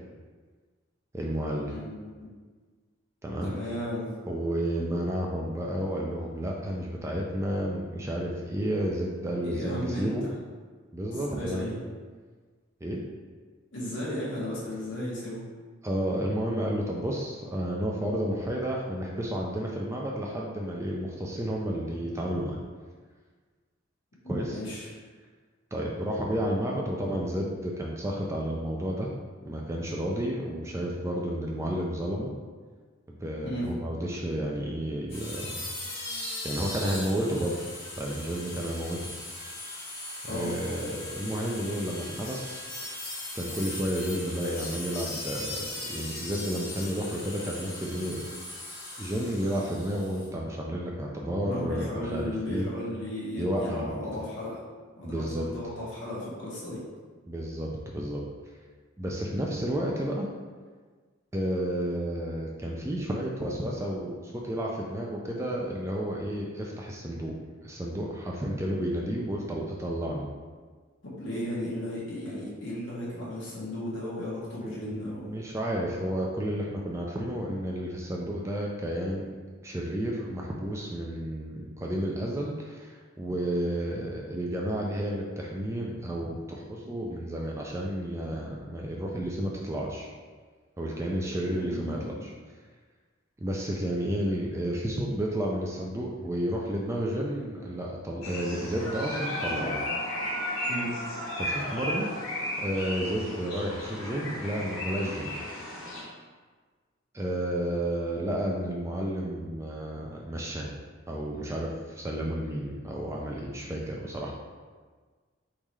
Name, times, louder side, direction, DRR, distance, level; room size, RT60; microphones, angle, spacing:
voice 1, 1.1-1.7 3.2-3.5 4.3-10.3 10.9-11.8 12.8-13.0 15.8-22.6 24.3-24.6 25.7-29.1 29.4-32.3 33.2-35.7 36.0-37.6 38.0-39.1 40.3-42.7 43.3-48.3 49.0-51.8 52.1-52.7 53.4-54.0 55.0-55.5 57.3-58.2 59.0-60.3 61.3-67.4 67.6-70.3 74.6-79.2 79.6-90.1 90.8-92.3 93.4-99.8 101.4-102.1 102.6-105.4 107.1-110.7 111.1-114.3, right 1 dB, 15° right, -2 dB, 0.4 m, -31 dB
voice 2, 1.7-2.1 3.4-4.1 9.3-10.3 11.1-11.8 13.7-15.5 24.2-24.9 33.4-33.7 40.3-40.5 51.4-54.6 55.0-56.8 71.0-75.4 91.4-92.1 99.4-99.7 100.7-101.0, left 1 dB, 60° left, -7 dB, 1.4 m, -35 dB
sound 1, 35.1-50.3, left 2 dB, 30° left, 1.1 m, -39 dB
sound 2, 98.2-106.0, left 1 dB, 90° left, 1.1 m, -34 dB
4.1 x 3.7 x 3.1 m, 1.5 s
head